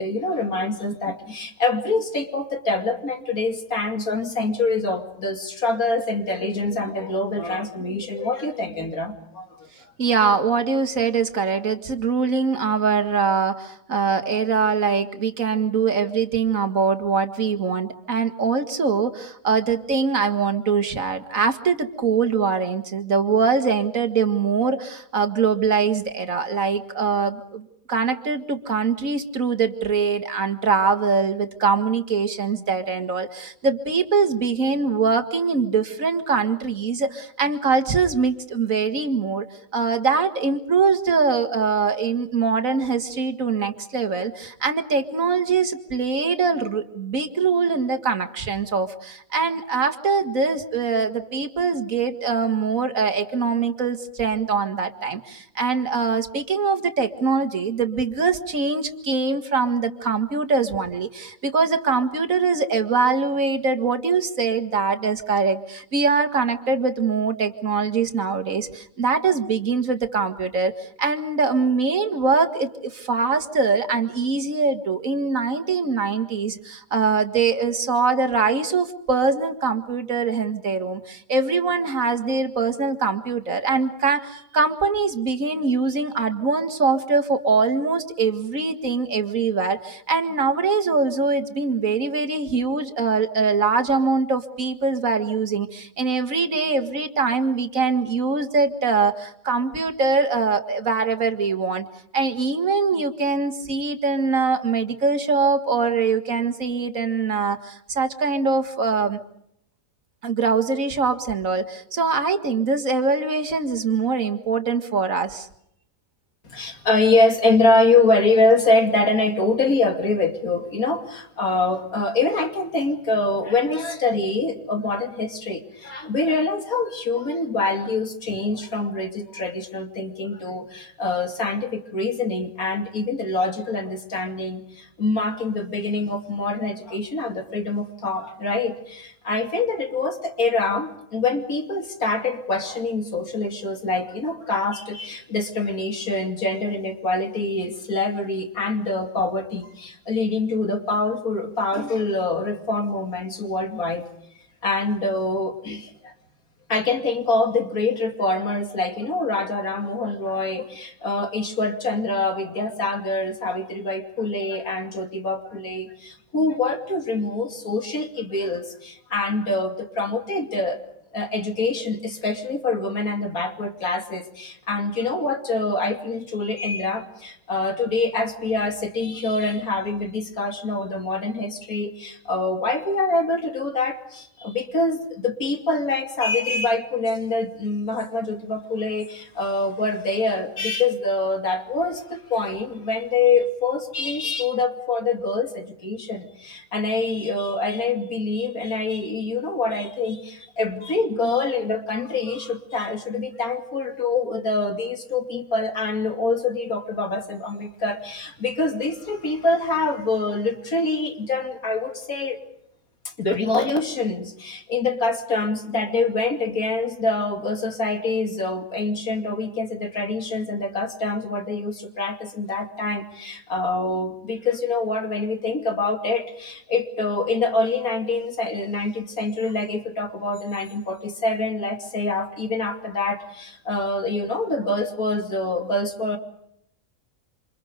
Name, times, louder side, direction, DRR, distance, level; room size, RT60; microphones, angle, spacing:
voice 1, 0.0-9.7 116.5-154.1 154.6-156.1 156.7-170.8 171.1-212.4 213.2-236.2, left 3 dB, 90° left, 5 dB, 3.1 m, -25 dB
voice 2, 10.0-39.5 39.7-70.7 71.0-101.9 102.1-109.2 110.2-115.5, right 5 dB, 70° right, 8 dB, 2.2 m, -23 dB
28.0 x 27.5 x 5.2 m, 0.75 s
omnidirectional pair, 1.5 m